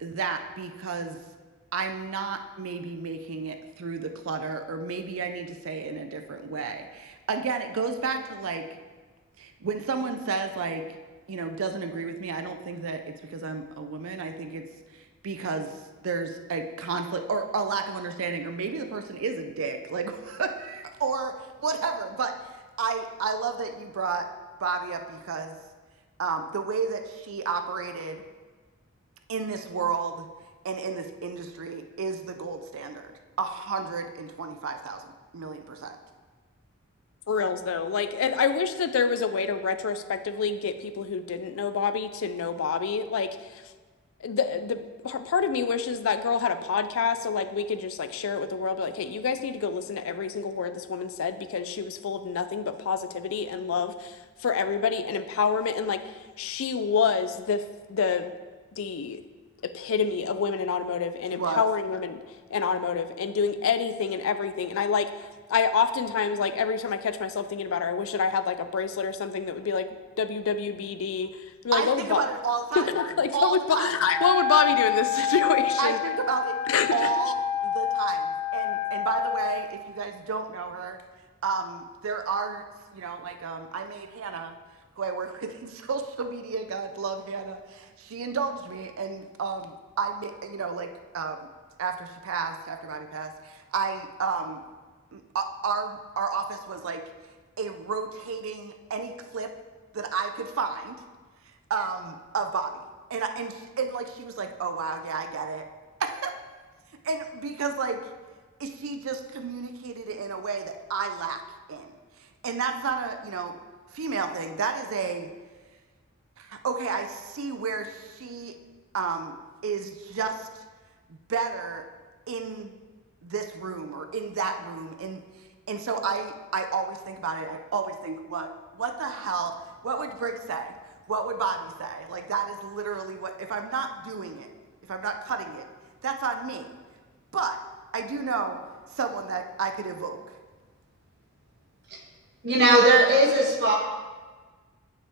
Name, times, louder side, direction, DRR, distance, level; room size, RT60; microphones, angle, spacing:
voice 1, 0.0-1.2 1.7-8.6 9.4-10.8 11.3-14.6 14.9-15.7 16.0-22.3 22.8-24.3 24.6-25.6 26.2-28.2 29.3-30.3 30.6-33.1 33.4-35.1 35.3-36.0 61.3-61.6 71.7-72.9 73.3-74.0 75.8-76.6 76.9-77.4 77.6-81.0 81.4-82.7 82.9-84.6 85.0-91.4 91.8-94.6 95.1-97.0 97.6-99.5 99.9-100.9 101.7-102.8 103.1-105.7 106.0-106.4 107.0-108.0 108.6-111.4 111.7-111.9 112.4-113.6 113.9-115.3 116.4-118.6 118.9-119.4 119.6-120.5 121.3-121.9 122.3-122.7 123.2-125.2 125.7-129.5 129.8-130.7 131.1-134.5 134.8-135.7 136.0-136.7 137.3-137.6 137.9-138.6 138.9-140.3, right 5 dB, 85° right, 7 dB, 0.5 m, -31 dB
voice 2, 37.3-43.6 44.2-56.0 56.4-57.6 57.9-58.3 58.8-59.2 59.7-62.2 62.5-69.9 70.2-71.3 71.6-72.2 72.8-76.0 76.7-77.1, left 6 dB, 80° left, 11 dB, 0.5 m, -27 dB
Wind instrument woodwind instrument, 74.0-79.7, left 9 dB, ahead, 0.6 m, -27 dB
voice 3, 142.4-143.7, right 2 dB, 50° right, 0 dB, 1.4 m, -18 dB
9.6 x 5.6 x 3.6 m, 1.4 s
head